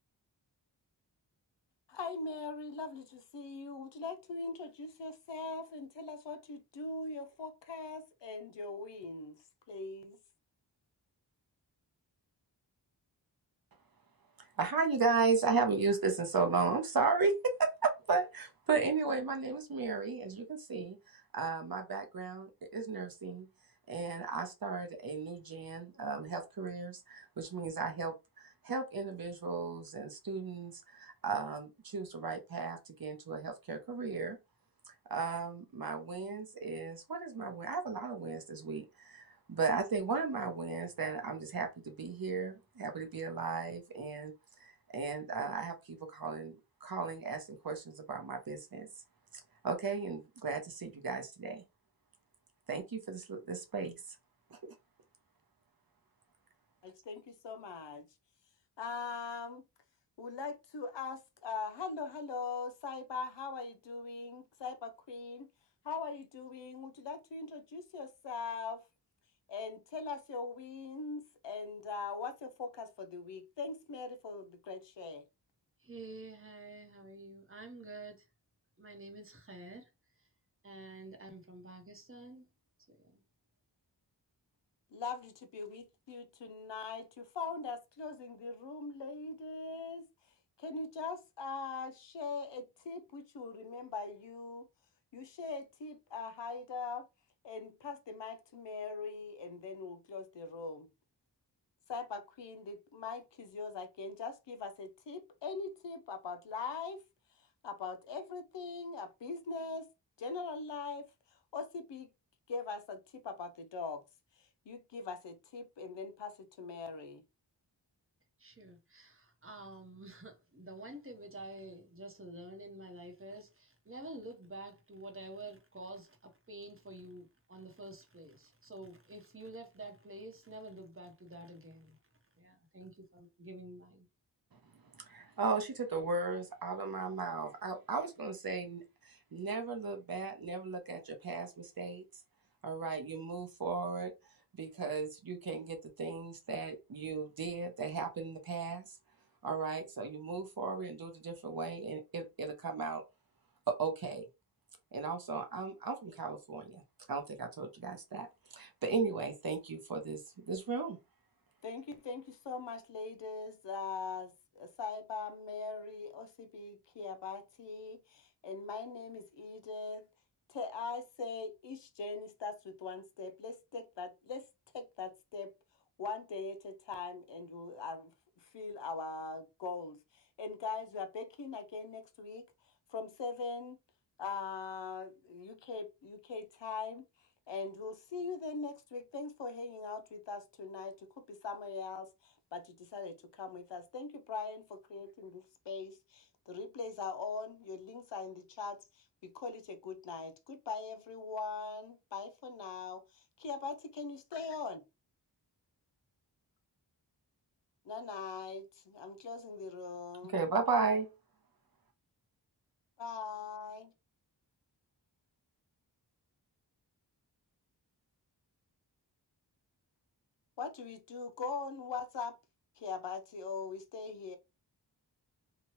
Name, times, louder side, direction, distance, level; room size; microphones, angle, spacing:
voice 1, 1.9-10.2 56.8-58.1 58.8-59.6 60.2-65.5 65.8-68.8 69.5-75.2 84.9-90.1 90.6-94.7 95.1-97.1 97.4-100.9 101.9-107.0 107.6-109.9 110.2-111.1 111.5-112.1 112.5-114.0 114.4-117.2 161.6-170.1 170.5-174.5 174.7-175.5 176.0-178.1 178.4-182.5 182.9-183.8 184.2-187.0 187.5-204.8 207.8-210.4 213.0-213.9 220.6-222.4 222.8-224.4, left 4 dB, 75° left, 0.6 m, -41 dB
voice 2, 14.6-23.5 23.9-34.4 35.1-44.3 44.6-46.5 46.8-48.9 49.6-51.6 52.7-54.0 54.5-54.7 135.1-138.8 139.1-142.0 142.6-144.1 144.6-148.8 149.4-153.0 153.7-154.2 154.9-156.8 157.1-158.3 158.5-160.2 160.5-161.0 210.3-211.1, right 4 dB, 55° right, 0.7 m, -35 dB
voice 3, 75.8-78.3 78.8-79.9 80.2-80.3 80.6-82.5 82.9-83.2 118.4-132.0 132.4-134.1, right 2 dB, 30° right, 0.9 m, -49 dB
2.9 x 2.2 x 2.9 m
wide cardioid pair, 60°, 43 cm